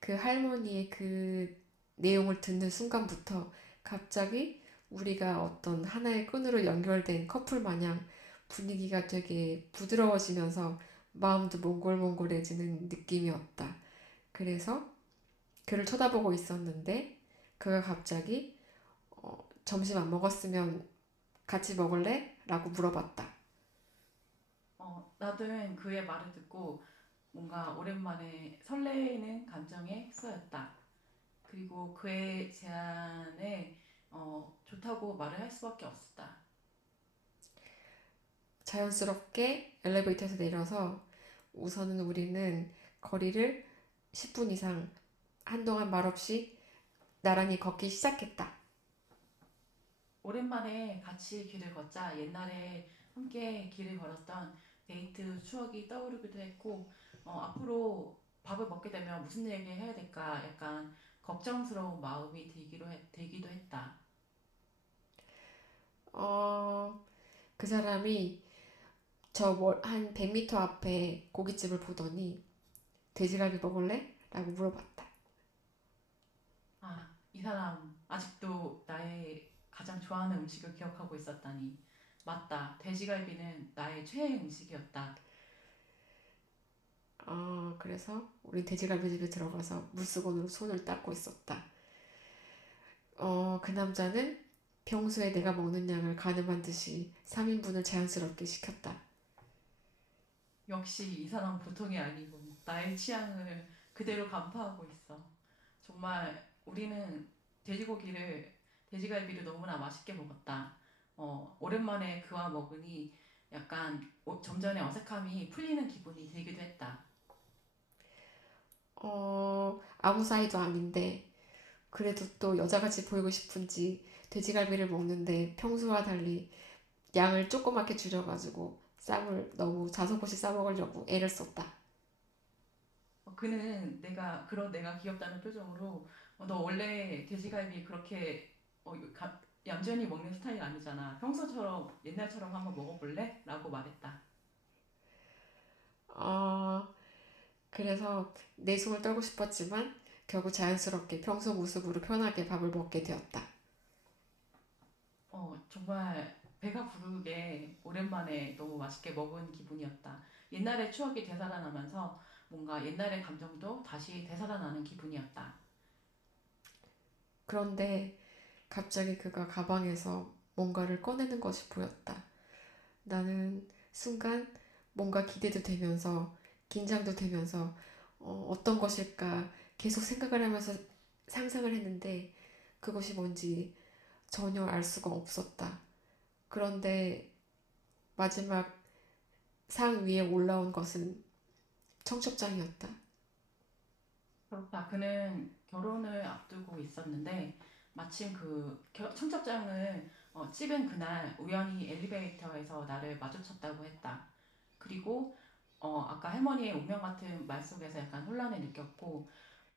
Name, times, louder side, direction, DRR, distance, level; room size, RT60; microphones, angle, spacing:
voice 1, 0.0-1.5 2.0-14.8 15.7-17.0 17.6-18.4 19.2-19.4 19.7-20.8 21.5-23.3 37.8-37.9 38.7-39.6 39.8-43.5 44.1-44.9 45.5-46.4 47.2-48.5 65.3-65.6 66.1-67.0 67.3-68.9 69.3-72.4 73.2-74.0 74.3-75.1 87.3-88.2 88.5-91.6 91.9-92.9 93.2-94.3 94.9-99.0 118.1-118.3 119.0-121.2 121.5-126.8 127.1-128.7 129.0-131.7 146.1-146.9 147.2-147.3 147.7-153.5 167.5-170.3 170.6-172.2 172.5-172.7 173.1-173.6 173.9-174.5 175.0-176.3 176.7-180.8 181.3-183.7 184.3-185.8 186.5-187.2 188.2-188.7 189.7-191.2 192.1-192.9, right 1 dB, 15° right, 5 dB, 0.4 m, -36 dB
voice 2, 24.8-27.0 27.3-30.7 31.5-36.4 50.2-58.1 58.4-63.9 76.8-77.1 77.3-79.4 79.7-85.1 100.7-105.3 105.8-106.4 106.7-107.3 107.6-108.5 108.9-110.7 111.2-117.0 133.4-138.4 138.9-139.3 139.6-144.2 155.3-156.3 156.6-165.5 194.5-204.2 204.8-205.5 205.8-209.7, right 1 dB, 5° left, -2 dB, 0.9 m, -42 dB
5.0 x 3.0 x 2.7 m, 0.42 s
head